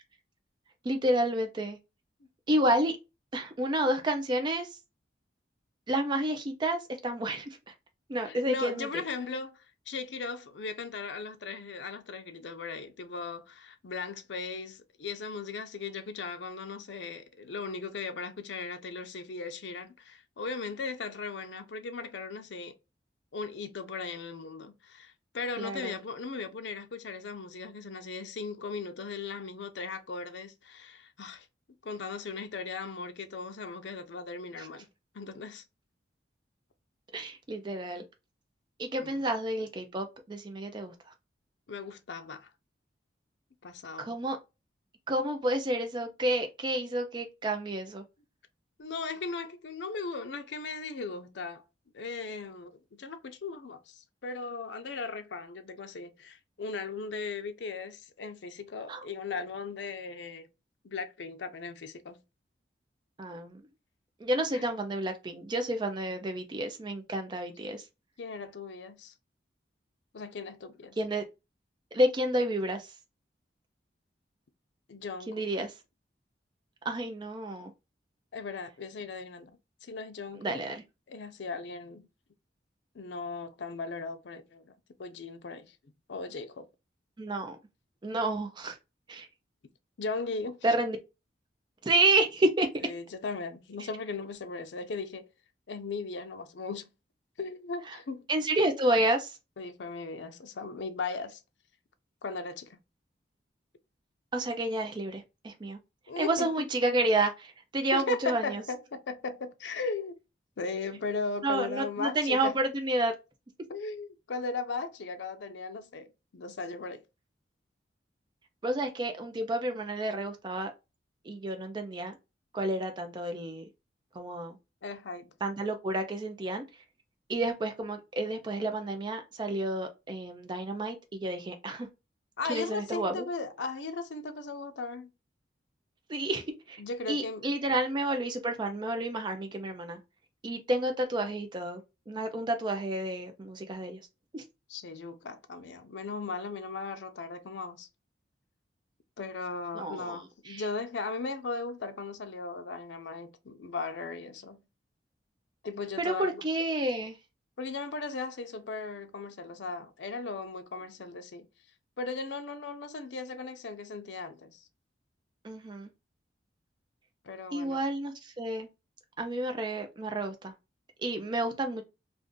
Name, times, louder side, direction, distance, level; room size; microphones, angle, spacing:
voice 1, 0.8-1.8 2.5-3.0 3.3-4.8 5.9-7.7 8.1-9.0 25.6-25.9 34.6-34.7 37.1-38.0 38.8-40.9 44.0-44.4 45.1-48.0 58.9-59.0 63.2-63.6 64.2-67.8 71.0-71.2 71.9-72.9 75.3-75.7 76.9-77.7 80.4-80.8 87.2-87.6 88.0-88.8 89.1-89.3 90.6-91.0 91.8-92.7 93.8-93.9 97.9-98.0 98.3-99.4 104.3-105.8 106.2-108.6 111.4-113.1 118.6-120.7 121.3-122.1 122.5-123.6 124.1-124.6 125.4-126.6 127.3-131.9 132.5-133.3 136.1-136.8 137.1-140.0 140.4-141.8 142.1-144.0 144.3-144.4 149.7-150.2 150.5-150.6 156.0-157.2 165.4-165.9 167.5-168.7 169.2-170.5 171.0-171.8, right 1 dB, 25° right, 0.4 m, -30 dB
voice 2, 8.2-22.7 23.3-31.5 31.8-34.9 35.1-35.6 39.0-39.2 41.7-42.5 43.6-44.2 48.8-51.6 51.9-60.5 60.8-62.2 64.5-64.7 68.2-69.1 70.1-71.0 74.9-75.4 78.3-79.5 79.8-80.6 81.1-82.1 82.9-84.7 85.0-85.8 86.1-86.7 90.0-90.8 92.8-95.3 95.7-96.9 97.4-98.3 99.6-101.4 102.2-102.8 106.1-106.5 107.9-110.2 110.6-112.5 113.7-117.0 124.8-125.3 132.4-135.1 136.8-137.8 144.7-147.9 149.2-154.6 155.6-156.4 157.6-161.5 162.0-164.6 167.2-167.8, left 4 dB, 75° left, 0.5 m, -37 dB
2.5 x 2.5 x 3.6 m
head